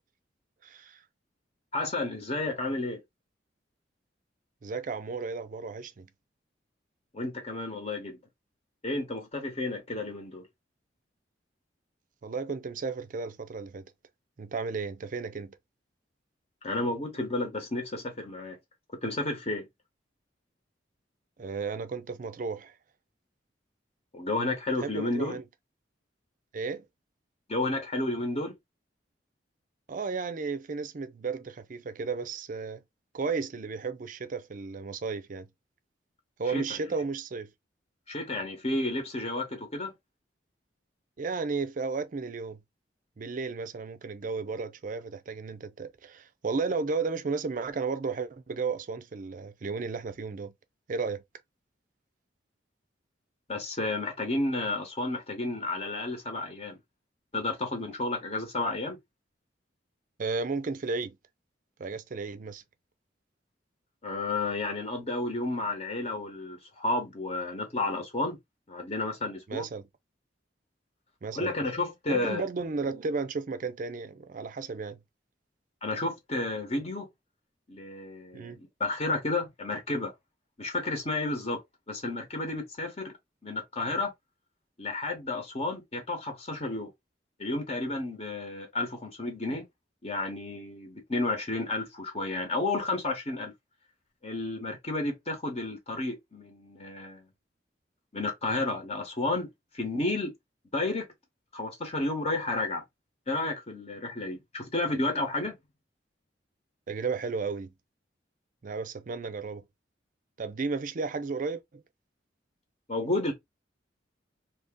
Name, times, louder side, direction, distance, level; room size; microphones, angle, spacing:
voice 1, 0.6-1.0 4.6-6.1 12.2-13.9 14.4-15.6 21.4-22.7 24.8-25.4 26.5-26.9 29.9-32.8 33.1-35.5 36.4-37.5 41.2-42.6 43.2-50.5 50.9-51.2 60.2-61.2 61.8-62.6 69.5-69.8 71.2-71.5 72.1-75.0 78.3-78.6 106.9-107.7 108.6-109.6 110.4-111.8, right 4 dB, 45° right, 0.4 m, -33 dB
voice 2, 1.7-3.0 7.1-8.2 8.8-10.4 16.6-18.6 19.0-19.6 24.1-25.4 27.5-28.5 36.5-36.7 38.1-39.9 53.5-56.8 57.3-59.0 64.0-68.4 68.7-69.6 71.3-72.4 75.8-77.1 77.7-80.1 80.6-81.6 81.9-83.1 83.4-84.1 84.8-86.9 87.4-89.6 90.0-93.5 94.2-97.2 98.1-99.5 99.7-100.3 100.7-101.0 101.5-102.8 103.3-105.5 112.9-113.3, left 2 dB, 35° left, 1.0 m, -31 dB
2.8 x 2.7 x 3.6 m
head